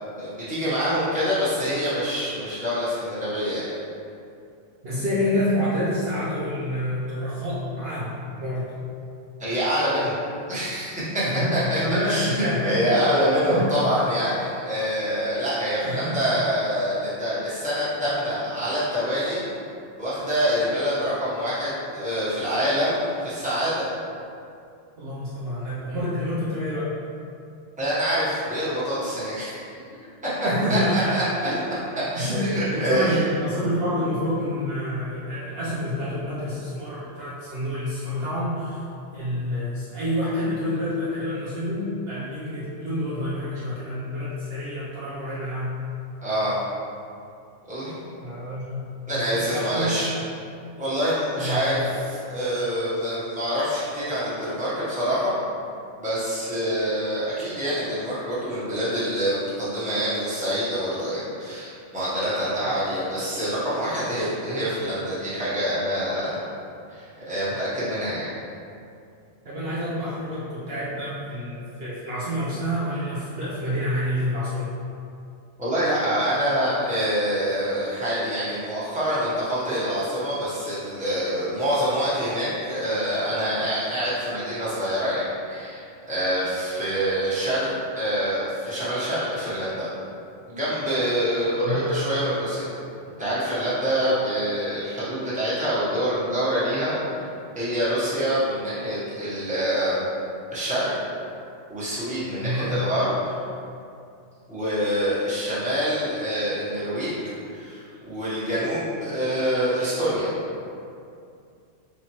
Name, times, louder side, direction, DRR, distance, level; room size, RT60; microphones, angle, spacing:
voice 1, 0.0-3.8 9.4-10.1 10.5-11.2 11.5-19.4 20.0-23.8 27.8-29.6 30.7-31.2 32.1-33.2 46.2-46.6 47.7-48.0 49.1-50.1 50.8-55.3 56.0-66.4 66.9-68.3 75.6-89.9 90.4-92.7 93.2-97.0 97.5-100.0 100.5-100.9 101.7-103.4 104.5-107.2 107.5-110.3, equal, 5° right, -11 dB, 1.0 m, -26 dB
voice 2, 4.8-8.7 11.2-13.1 13.5-13.8 15.8-16.2 25.0-27.0 30.4-31.6 32.2-38.8 39.1-45.8 48.2-50.1 51.3-51.7 69.4-74.7 91.6-91.9 102.4-102.8, equal, 60° right, -9 dB, 0.8 m, -28 dB
4.2 x 2.9 x 3.0 m, 2.5 s
omnidirectional pair, 1.3 m